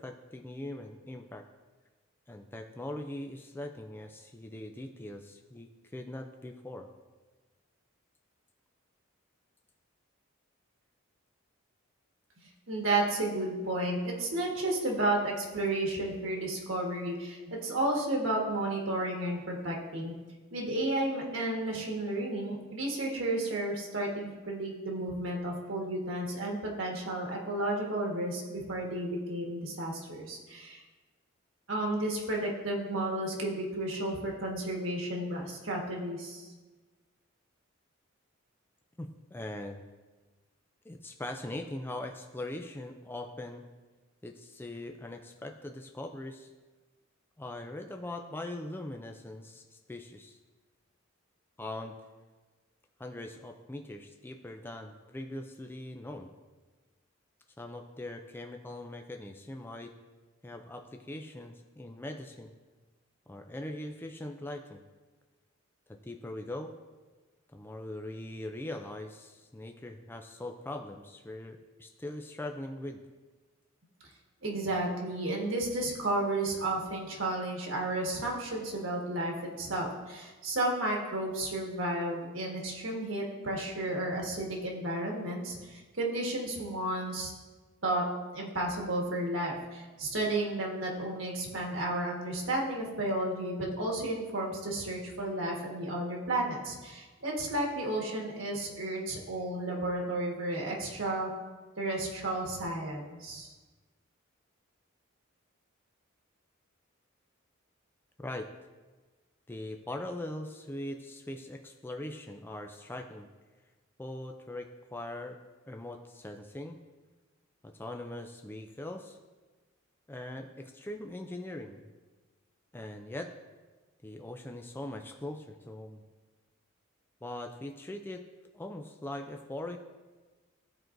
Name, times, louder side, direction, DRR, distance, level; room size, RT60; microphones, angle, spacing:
voice 1, 0.0-1.5 2.3-6.9 39.0-39.8 40.9-43.6 44.2-46.5 47.4-50.4 51.6-51.9 53.0-56.3 57.6-59.9 60.4-62.5 63.3-64.8 65.9-66.7 67.5-73.0 108.2-108.5 109.5-113.3 114.0-115.4 115.7-116.8 117.6-119.2 120.1-121.9 122.7-123.3 124.0-126.0 127.2-128.2 128.5-129.8, left 1 dB, 10° left, 4 dB, 0.3 m, -41 dB
voice 2, 12.7-20.1 20.5-30.8 31.7-36.5 74.4-87.3 87.8-88.0 88.3-101.3 101.8-103.5, right 1 dB, 65° right, -1 dB, 1.5 m, -32 dB
13.5 x 4.5 x 2.6 m, 1.3 s
head